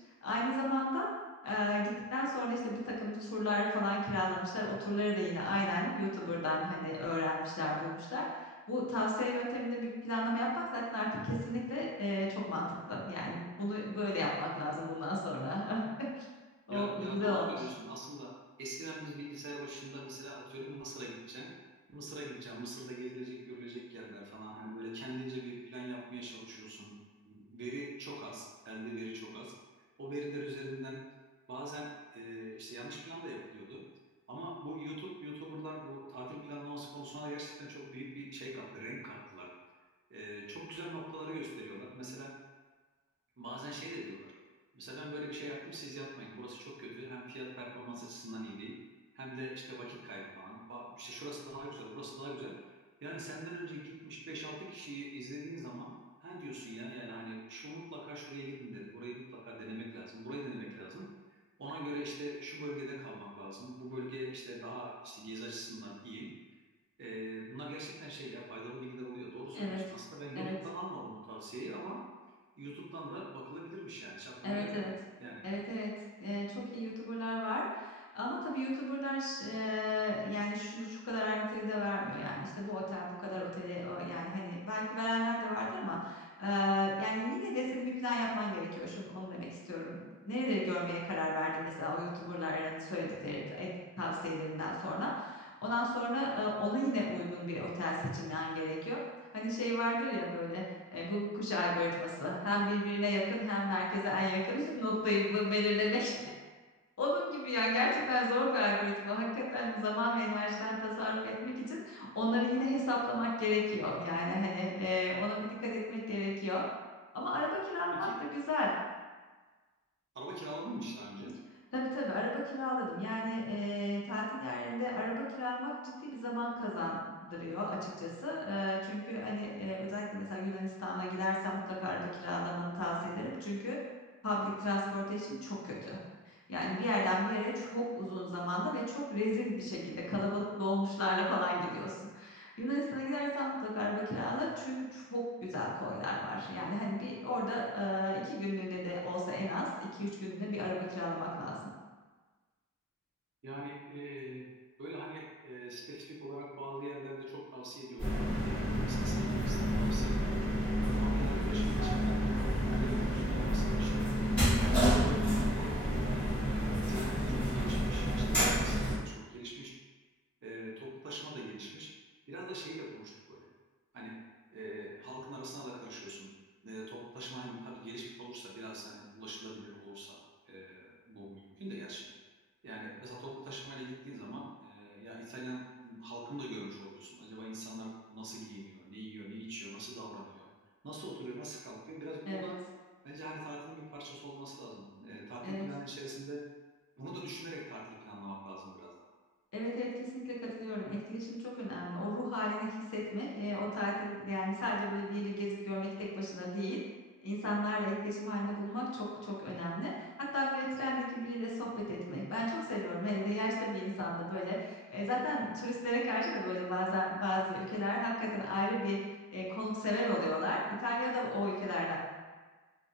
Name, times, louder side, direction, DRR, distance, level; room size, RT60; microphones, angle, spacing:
voice 1, 0.2-1.1 1.4-16.2 16.7-17.6 69.5-69.8 70.3-70.5 74.4-74.9 75.4-75.9 76.2-93.7 94.0-99.0 99.3-100.6 100.9-106.3 107.0-116.6 117.1-118.1 118.3-118.7 121.7-133.8 134.2-136.0 136.3-151.5 192.3-192.5 195.4-195.6 199.5-206.8 207.2-219.0 219.3-222.0, left 1 dB, 75° left, -3 dB, 0.6 m, -34 dB
voice 2, 16.7-18.3 18.6-21.5 21.9-26.9 27.3-29.5 30.0-31.0 31.5-33.8 34.3-39.5 40.1-42.3 43.4-44.3 44.7-48.8 49.1-52.7 53.0-55.9 56.2-66.3 67.0-72.0 72.6-74.9 75.2-75.5 117.9-118.2 120.1-121.3 153.4-154.5 154.8-160.4 160.9-164.0 164.6-169.7 170.4-171.9 172.3-173.5 173.9-174.2 174.5-176.3 176.6-180.2 180.5-182.1 182.6-190.5 190.8-192.6 193.0-196.4 197.0-198.9, right 1 dB, 55° right, -2 dB, 0.5 m, -44 dB
sound 1, 158.0-168.9, equal, 5° left, 0.8 m, -30 dB
2.7 x 2.2 x 2.4 m, 1.3 s
head